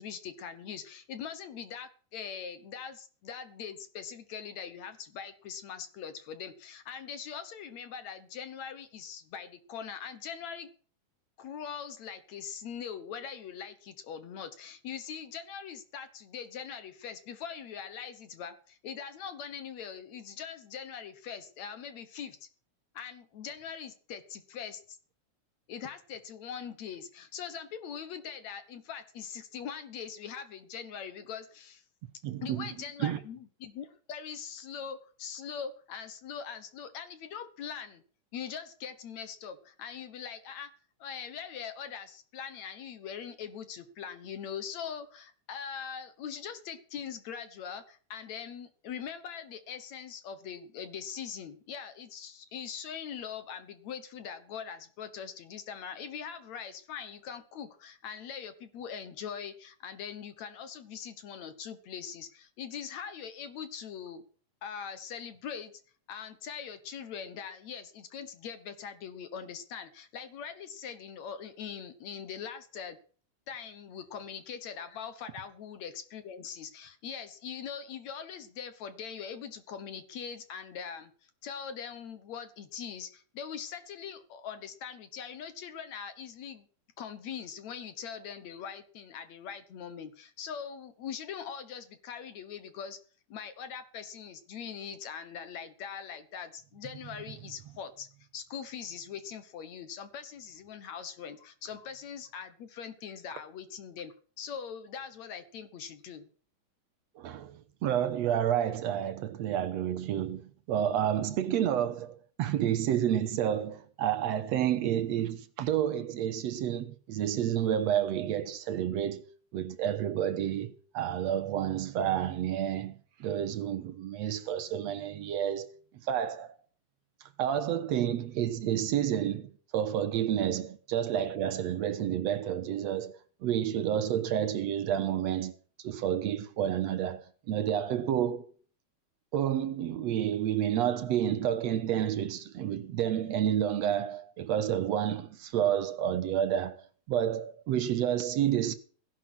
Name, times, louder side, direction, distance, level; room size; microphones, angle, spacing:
voice 1, 0.0-10.7 11.4-22.5 22.9-25.0 25.7-31.8 32.4-38.0 38.3-40.7 41.0-64.2 64.6-65.7 66.1-73.0 73.5-81.1 81.4-86.7 87.0-93.0 93.3-98.1 98.3-106.3, left 7 dB, 65° left, 2.3 m, -42 dB
voice 2, 32.2-32.7 33.0-33.2 107.2-119.2 119.5-125.7 126.0-126.5 127.4-135.5 135.8-138.5 139.3-148.7, right 10 dB, 65° right, 1.9 m, -30 dB
16.0 x 11.0 x 6.2 m
omnidirectional pair, 3.8 m